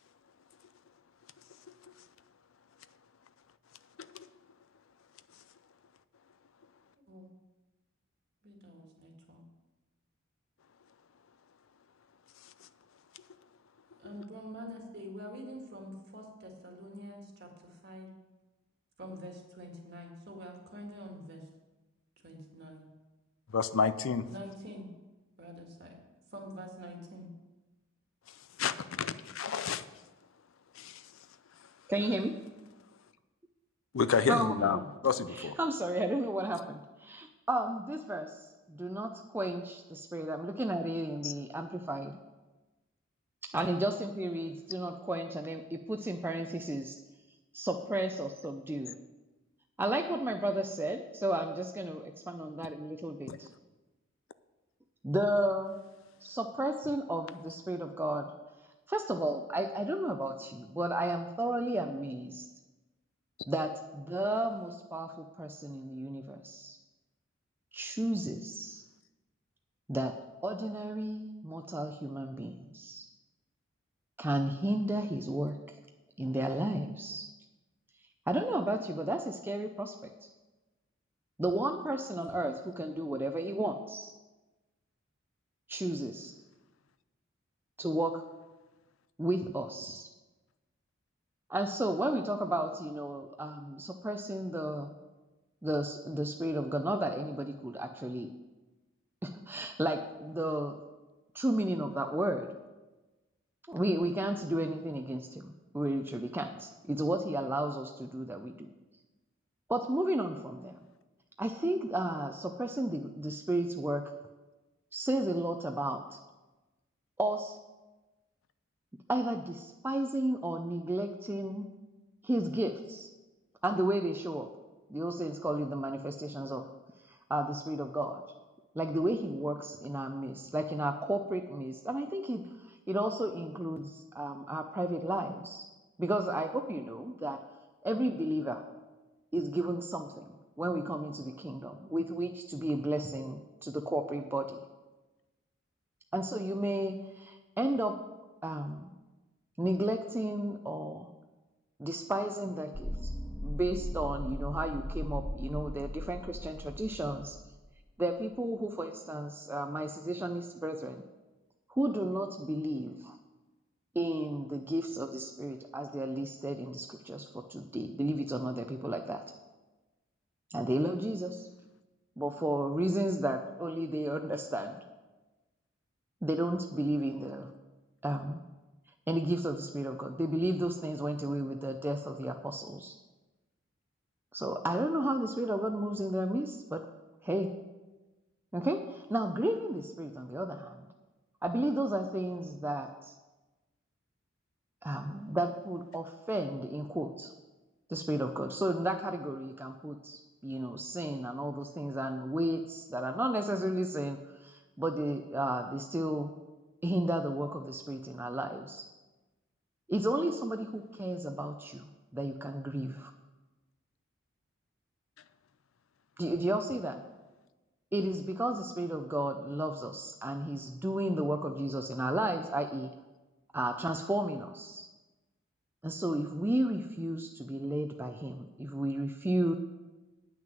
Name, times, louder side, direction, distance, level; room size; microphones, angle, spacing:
voice 1, 8.4-9.4 14.0-18.2 19.0-21.5 22.2-22.9 24.3-24.9 25.4-26.0 26.3-27.3 34.1-34.8, equal, 55° right, 1.8 m, -46 dB
voice 2, 23.5-24.3 28.6-29.8 30.8-31.0 33.9-34.8 35.0-35.5 41.2-41.3 53.3-53.4, left 6 dB, 85° left, 0.5 m, -29 dB
voice 3, 31.9-32.4 34.3-34.8 35.3-42.2 43.5-47.0 47.5-49.0 49.8-53.5 55.0-55.8 56.2-58.3 58.9-62.5 63.5-66.8 67.7-68.8 69.9-70.2 70.4-73.0 74.2-75.6 76.2-77.3 78.3-79.9 81.4-84.1 85.7-86.3 87.8-88.2 89.2-90.1 91.5-94.9 95.6-98.3 99.2-100.8 101.3-102.5 103.7-108.7 109.7-110.7 111.4-114.0 114.9-116.0 117.2-117.6 119.1-121.7 122.2-123.1 123.6-124.5 124.9-126.6 127.1-128.2 128.7-135.7 136.0-137.4 137.8-138.6 139.3-140.3 140.6-144.6 146.1-147.9 148.4-148.9 149.6-151.1 151.8-153.1 153.4-157.4 158.0-161.0 161.7-163.2 163.9-169.2 170.5-171.5 172.2-174.8 176.2-177.5 178.0-178.4 179.1-182.9 184.3-186.8 187.2-187.5 188.5-190.9 191.4-193.1 194.8-197.3 197.9-206.3 206.8-208.8 209.9-213.1 216.2-217.0 217.9-222.9 223.5-224.9 225.8-229.5, right 1 dB, 10° right, 0.4 m, -33 dB
sound 1, 152.7-157.6 157.9-158.0, equal, 10° left, 0.8 m, -38 dB
9.2 x 6.0 x 7.4 m
head